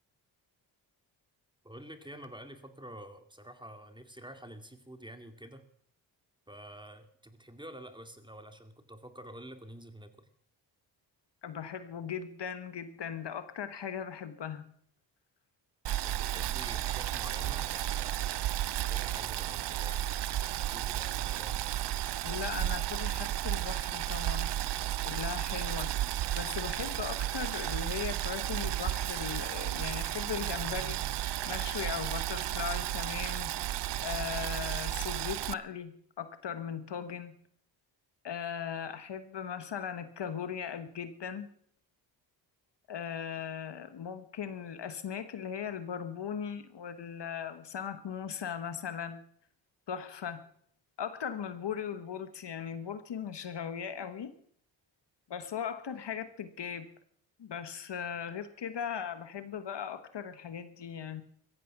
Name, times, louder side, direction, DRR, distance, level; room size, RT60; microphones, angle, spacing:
voice 1, 1.6-5.7 6.5-10.3 16.0-18.2 18.9-20.2 20.5-21.6, right 1 dB, 10° right, 7 dB, 2.4 m, -48 dB
voice 2, 11.4-14.6 22.2-24.5 25.0-25.9 26.3-31.2 31.5-33.5 34.0-37.3 38.2-41.5 42.9-49.2 49.9-50.4 51.0-54.3 55.3-56.9 57.4-61.2, left 8 dB, 60° left, 11 dB, 1.3 m, -38 dB
Boiling, 15.9-35.5, right 13 dB, 60° right, 0.6 m, -33 dB
15.5 x 14.5 x 6.0 m, 0.63 s
supercardioid pair, 55°, 47 cm